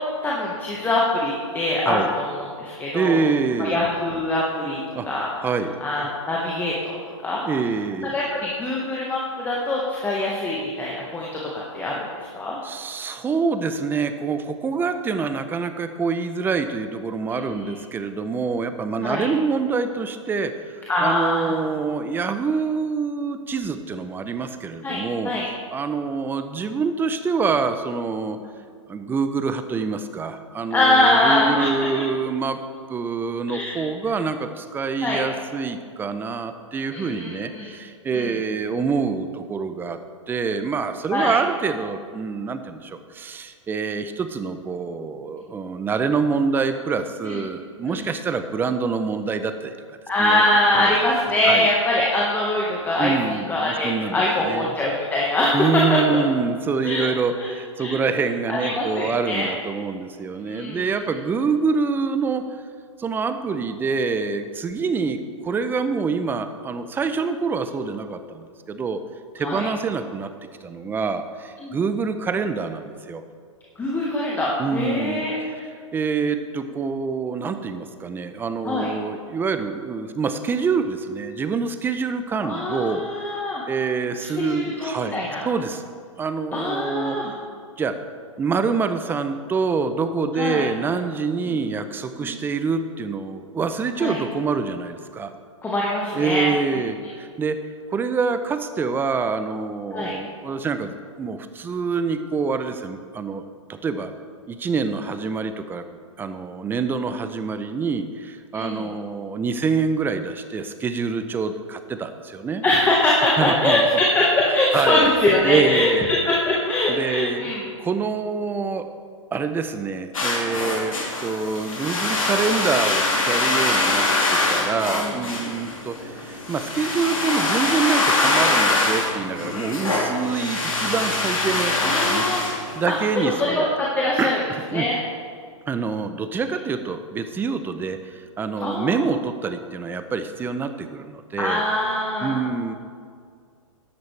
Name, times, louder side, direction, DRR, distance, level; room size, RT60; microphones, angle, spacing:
voice 1, 0.0-3.2 3.6-4.8 5.1-5.3 5.8-7.4 8.0-12.1 12.3-12.6 17.3-17.7 19.0-19.3 20.9-21.5 24.8-25.4 30.7-31.9 33.5-33.8 35.0-35.2 36.9-37.7 38.1-38.3 41.1-41.4 47.2-47.4 47.9-48.0 50.1-56.2 56.8-57.1 57.4-57.5 57.8-58.0 58.5-59.5 60.5-60.9 69.4-69.7 71.6-71.8 73.8-75.6 78.6-78.9 82.4-83.6 84.3-85.4 86.5-87.3 90.3-90.6 91.4-91.6 92.2-92.3 94.0-94.2 95.6-96.5 99.9-100.1 108.5-108.9 112.6-117.7 125.0-125.2 131.8-132.5 133.2-134.4 134.7-135.0 138.6-139.1 141.4-142.4, left 1 dB, 10° left, -4 dB, 1.5 m, -23 dB
voice 2, 2.9-3.8 4.9-5.1 5.4-5.8 7.5-8.1 12.6-25.3 25.7-28.4 28.9-32.6 32.9-40.0 40.3-50.5 50.7-51.0 51.4-51.7 53.0-54.7 55.5-62.4 63.0-69.0 69.3-70.3 70.6-73.2 74.6-83.0 83.7-85.2 85.4-85.9 86.2-87.2 87.8-88.0 88.4-95.3 96.1-103.4 103.7-104.1 104.5-105.8 106.2-112.6 113.4-113.9 114.7-115.0 115.4-116.2 116.9-117.5 117.8-118.9 119.3-132.3 132.5-133.7 134.2-134.9 135.7-141.6 142.2-142.7, right 5 dB, 10° right, 9 dB, 0.6 m, -26 dB
sound 1, 120.1-133.2, left 2 dB, 90° left, 3.1 m, -23 dB
14.0 x 11.0 x 3.4 m, 2.1 s
hypercardioid pair, 130°, 17 cm